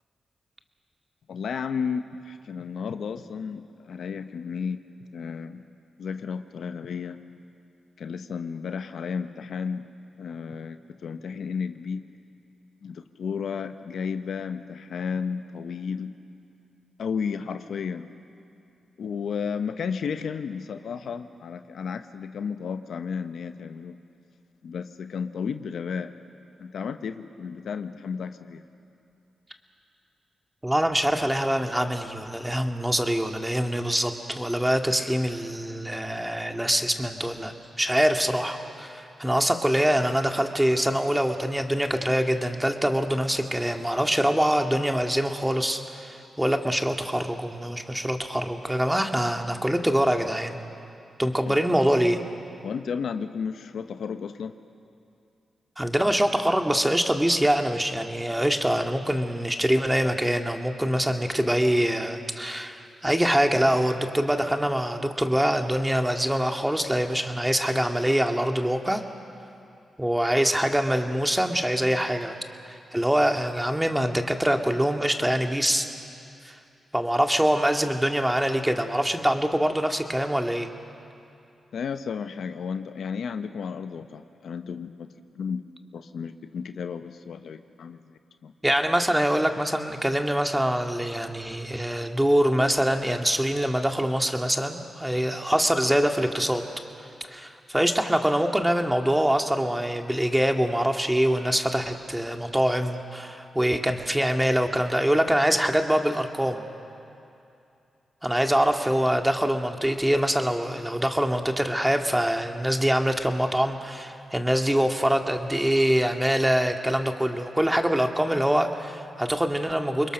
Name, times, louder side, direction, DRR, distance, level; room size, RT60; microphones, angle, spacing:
voice 1, 1.3-4.8 5.1-5.6 6.0-7.2 8.0-9.9 10.2-12.0 12.8-16.1 17.0-18.1 19.0-23.9 24.6-26.1 26.6-28.6 51.5-51.6 52.6-54.5 81.7-85.1 85.3-85.6 85.9-88.5, left 6 dB, 75° left, 9 dB, 0.9 m, -33 dB
voice 2, 30.6-46.0 46.4-50.6 51.2-52.2 55.8-69.0 70.0-72.4 72.9-75.9 76.9-80.7 88.6-96.6 97.3-106.6 108.2-120.1, equal, 10° right, 4 dB, 2.1 m, -24 dB
29.0 x 21.5 x 6.5 m, 2.6 s
supercardioid pair, 50°, 0 cm